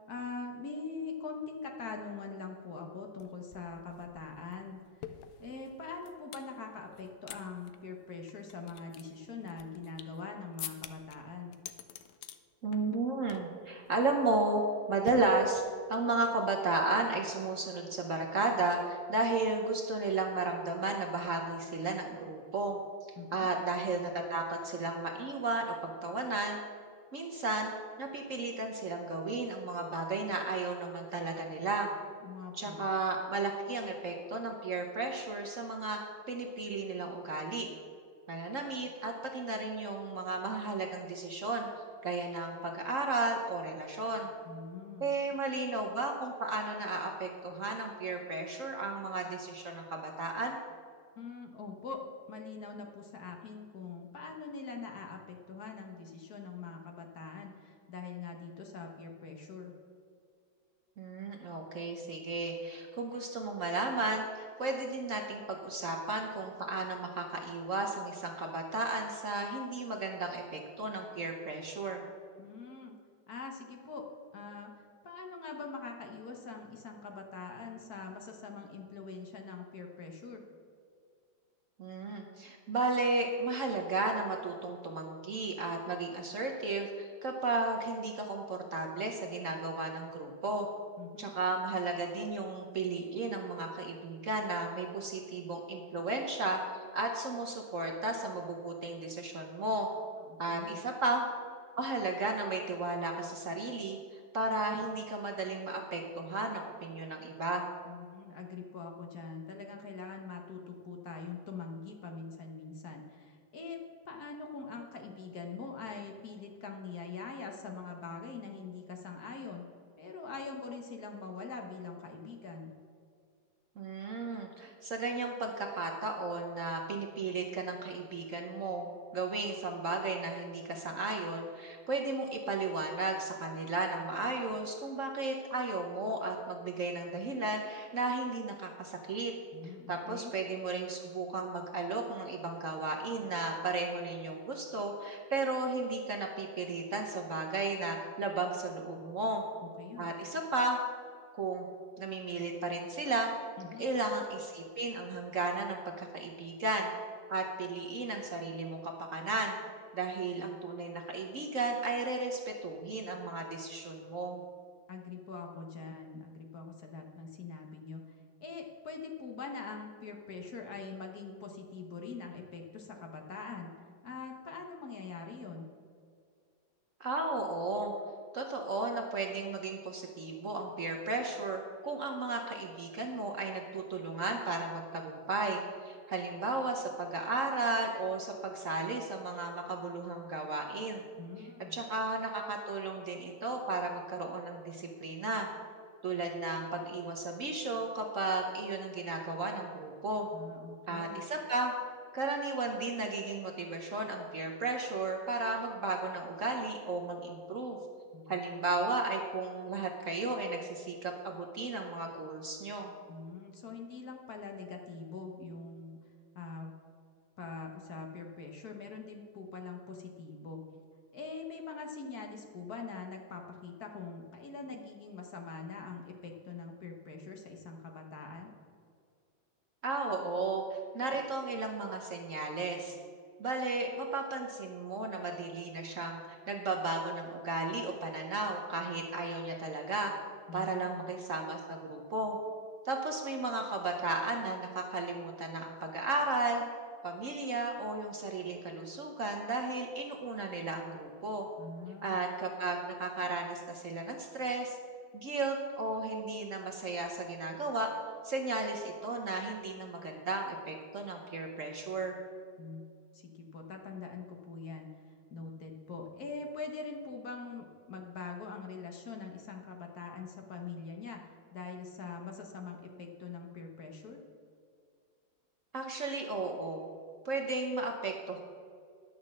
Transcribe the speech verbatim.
Ah, may konting katanungan lang po ako tungkol sa kabataan. Eh, paano po ba nakakaapekto ang peer pressure sa mga desisyon na ginagawa ng mga kabataan? Hmm. Alam mo, madalas, ang mga kabataan ay sumusunod sa barkada dahil gusto nilang maramdaman na bahagi sila ng grupo. Mhm. At dahil natatakot silang maiwan o pagtawanan, minsan napipilitan silang gawin ang mga bagay na ayaw naman talaga nila. Oo nga po. Tsaka malaki ang epekto ng peer pressure sa mga pinipili nilang ugali, pananamit at pati na rin yung mga mahahalagang desisyon gaya ng pag-aaral o relasyon. Hmm. Eh, malinaw ba kung paano naaapektuhan ng peer pressure ang mga desisyon ng kabataan? Hmm, opo. Malinaw na po sa akin kung paano nila naaapektuhan ang desisyon ng mga kabataan dahil nga dito sa peer pressure. Hmm, okay, sige. Kung gusto mong malaman, pwede din nating pag-usapan kung paano makakaiwas ang isang kabataan sa hindi magandang epekto ng peer pressure. Hmm. Ah, sige po. Ah, paano nga ba makakaiwas ang isang kabataan sa masasamang impluwensya ng peer pressure? Hmm. Bale, mahalaga na matutong tumanggi at maging assertive kapag hindi ka komportable sa ginagawa ng grupo. Mhm. Tsaka mahalaga din yung piliin ang mga kaibigan na may positibong impluensya at sumusuporta sa mabubuting desisyon mo. Ah, At okey. isa pa, mahalaga na may tiwala ka sa sarili para hindi ka madaling maapektuhan ng opinyon ng iba. Hmm, agree po ako diyan. Talagang kailangan matuto po tayong tumanggi paminsan-minsan. Eh, paano kung ang kaibigan mo ay pilit kang niyayaya sa mga bagay na hindi ka sang-ayon, pero ayaw mo rin silang mawala bilang kaibigan? Hmm, sa ganyang pagkakataon na pinipilit ka ng kaibigan mo gawing isang bagay na hindi ka sang-ayon, pwede mong ipaliwanag sa kanila ng maayos kung bakit ayaw mo at magbigay ng dahilan na hindi nakakasakit. Hmm, Tapos okey. pwede mo ring subukang mag-alok ng ibang gawain na pareho ninyong gusto pero hindi ka napipilitan sa bagay na labag sa loob mo. Okey yun. At isa pa, kung namimilit pa rin sila, Mhm. kailangang isipin ang hangganan ng pagkakaibigan at piliin ang sarili mong kapakanan dahil ang tunay na kaibigan ay rerespetuhin ang mga desisyon mo. Agree po ako diyan, agree po ako sa lahat ng sinabi niyo. Eh, puwede po ba na ang peer pressure ay maging positibo rin ang epekto sa kabataan? At paano mangyayari yon? Ah, oo. Totoo na pwedeng maging positibo ang peer pressure kung ang mga kaibigan mo ay nagtutulungan para magtagumpay. Halimbawa sa pag-aaral o sa pagsali sa mga makabuluhang gawain. At Hmm, saka nakakatulong din ito para magkaroon ng disiplina tulad ng pag-iwas sa bisyo kapag iyon ang ginagawa ng grupo. ah, At okey. isa pa, karaniwan din nagiging motibasyon ang peer pressure para magbago ng ugali o mag-improve. Halimbawa ay kung lahat kayo ay nagsisikap abutin ang mga goals nyo. Hmm, so hindi lang pala negatibo yung, ah, pa sa peer pressure, meron din po palang positibo. Eh, may mga senyales po ba na nagpapakita kung kailan nagiging masama na ang epekto ng peer pressure sa isang kabataan? Ah, oo. Narito ang ilang mga senyales. Bale, mapapansin mo na madili na siyang nagbabago ng ugali o pananaw kahit ayaw niya talaga para lang Hmm. makisama sa grupo. Tapos may mga kabataan na nakakalimutan na ang pag-aaral, pamilya o yung sariling kalusugan dahil inuuna nila ang grupo. Ah, At kapag nakakaranas na sila ng stress, guilt o hindi na masaya sa ginagawa, senyales ito na hindi na maganda ang epekto ng peer pressure. hmm, sige po, tatandaan ko po 'yan, noted po. Eh, puwede rin po bang magbago ang relasyon ng isang kabataan sa pamilya niya dahil sa masasamang epekto ng peer pressure? Actually, oo. Pwedeng maapekto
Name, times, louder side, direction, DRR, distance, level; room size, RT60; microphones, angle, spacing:
voice 1, 0.1-5.1 5.4-11.6 23.2-23.5 32.2-32.8 44.4-45.1 51.2-59.7 72.4-73.0 73.3-74.1 74.3-80.4 91.0-91.3 100.2-100.8 107.8-113.8 114.0-119.7 120.0-122.7 139.5-140.3 148.9-149.0 149.6-150.1 153.6-153.9 160.4-160.5 164.9-168.1 168.4-173.7 174.0-175.7 191.2-191.7 200.3-201.2 208.1-208.3 213.1-216.0 216.3-216.7 217.4-220.6 221.1-228.5 240.5-241.1 251.6-252.2 262.6-262.8 263.1-264.9 265.3-274.2, left 5 dB, 55° left, 3 dB, 1.5 m, -43 dB
sound 1, 3.2-3.3 3.5-6.5 6.9-7.4 7.7-7.8 8.3-10.2 10.6-11.2 11.5-12.4 12.7-13.0 13.3-13.6 13.9-14.1 15.1-15.8, left 11 dB, 80° left, 1.4 m, -46 dB
voice 2, 12.6-14.6 14.9-15.6 15.9-22.8 23.3-26.6 27.1-27.7 28.0-31.9 32.6-36.0 36.3-37.7 38.3-41.7 42.0-44.3 45.0-50.6 61.0-72.0 81.8-90.7 91.2-99.9 100.4-101.2 101.8-107.7 123.8-139.3 139.9-149.4 150.0-150.8 151.4-151.6 152.0-153.3 153.8-156.9 157.3-159.6 159.9-164.4 177.0-177.9 178.3-191.0 191.7-195.5 196.0-200.3 200.9-201.7 202.1-207.8 208.3-212.9 229.8-233.0 233.4-240.1 240.5-242.4 242.8-246.6 247.0-251.5 252.0-254.8 255.1-257.9 258.2-262.2 275.7-276.9 277.2-278.4, right 3 dB, 50° right, 2 dB, 1.0 m, -34 dB
11.0 x 6.4 x 7.3 m, 2.2 s
omnidirectional pair, 2.1 m